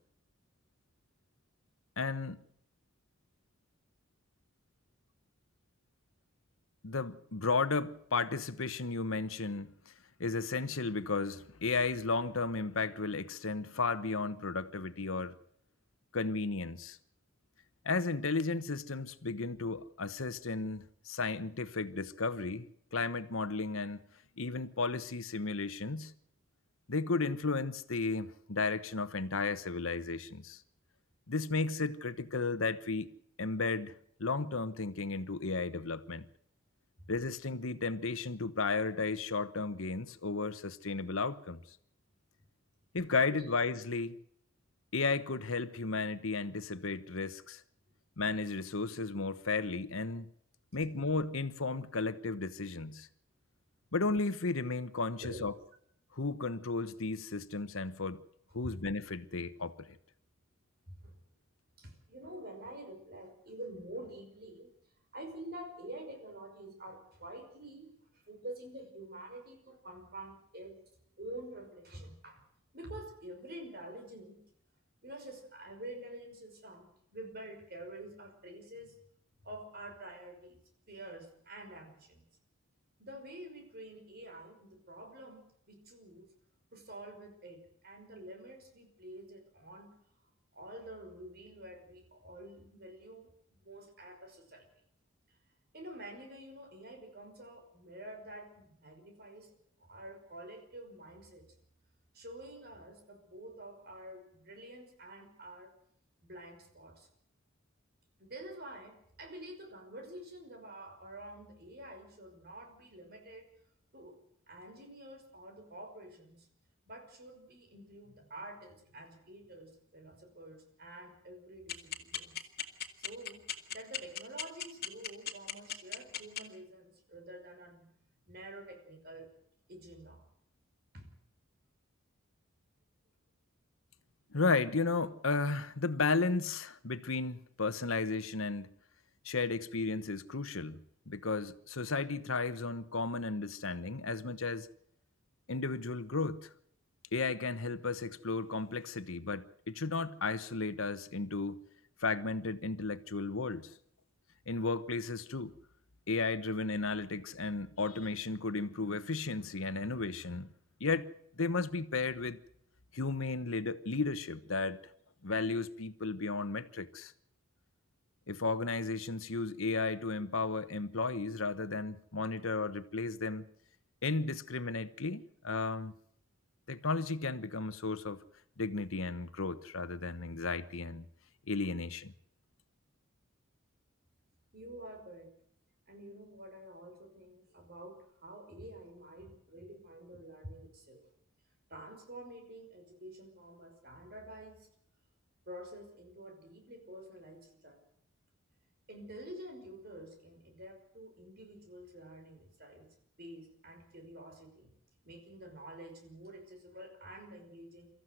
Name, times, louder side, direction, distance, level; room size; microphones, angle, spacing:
voice 1, 2.0-2.4 6.8-9.9 10.2-15.3 16.1-17.0 17.8-22.7 22.9-24.0 24.4-26.1 26.9-30.6 31.3-33.1 33.4-36.3 37.1-41.6 42.9-44.2 44.9-47.6 48.2-50.3 50.7-53.1 53.9-55.5 56.1-58.2 58.5-60.0 134.3-138.7 139.2-140.8 141.1-144.7 145.5-146.5 147.1-151.6 152.0-153.7 154.5-155.5 156.1-160.5 160.8-161.1 161.4-162.4 162.9-164.8 165.2-167.1 168.3-173.4 174.0-175.9 176.7-178.2 178.6-181.1 181.5-182.1, left 3 dB, 75° left, 1.1 m, -34 dB
voice 2, 61.8-64.7 65.1-70.8 71.2-72.4 72.7-74.4 75.0-79.0 79.4-80.6 80.9-82.2 83.0-85.4 85.7-86.3 86.7-89.9 90.5-94.7 95.3-95.4 95.7-99.5 99.8-101.4 102.1-105.7 106.2-107.1 108.2-113.5 113.9-114.2 114.5-116.5 116.9-122.4 123.0-123.4 123.7-127.9 128.3-129.3 129.7-130.2 130.9-131.1 184.5-185.3 185.9-191.0 191.7-194.7 195.5-197.9 198.9-202.9 203.2-204.7 205.0-207.9, right 1 dB, 50° right, 5.6 m, -48 dB
sound 1, 121.7-126.4, left 10 dB, 50° left, 2.0 m, -36 dB
24.5 x 14.5 x 7.9 m
head